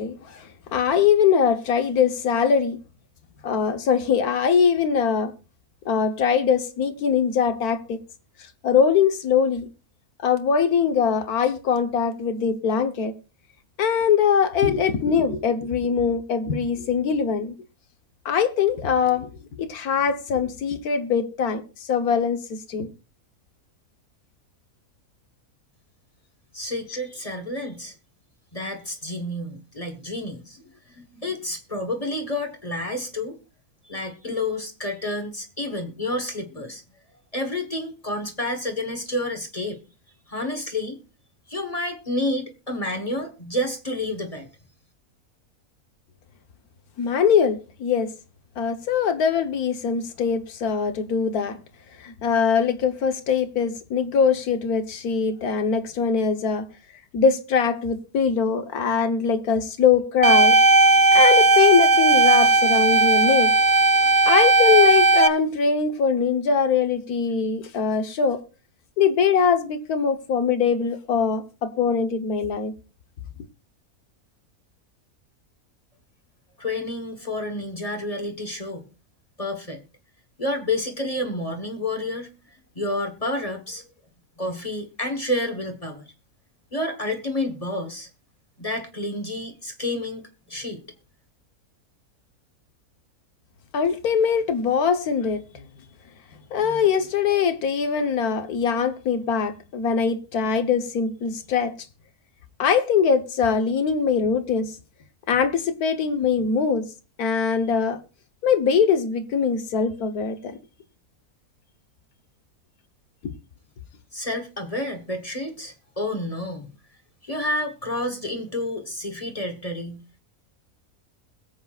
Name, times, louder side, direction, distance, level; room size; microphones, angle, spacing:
voice 1, 0.0-2.8 3.4-5.3 5.8-8.0 8.6-9.7 10.2-13.1 13.8-17.5 18.2-19.3 19.6-22.9 47.0-48.1 48.6-51.6 52.0-56.6 57.1-60.6 61.1-63.5 64.3-68.4 69.0-72.7 93.7-95.7 96.5-101.7 102.6-104.7 105.3-106.8 107.2-108.0 108.4-110.6, left 6 dB, 80° left, 1.6 m, -22 dB
voice 2, 26.5-27.9 28.5-33.4 33.8-36.8 37.3-39.8 40.3-41.0 41.5-44.5 76.6-78.8 79.4-79.8 80.4-82.3 82.7-83.8 84.4-86.0 86.7-88.1 88.6-90.8 114.1-116.7 117.2-120.0, left 1 dB, 25° left, 1.3 m, -29 dB
sound 1, 60.2-65.3, right 2 dB, 40° right, 0.7 m, -16 dB
22.0 x 8.1 x 2.4 m
omnidirectional pair, 1.6 m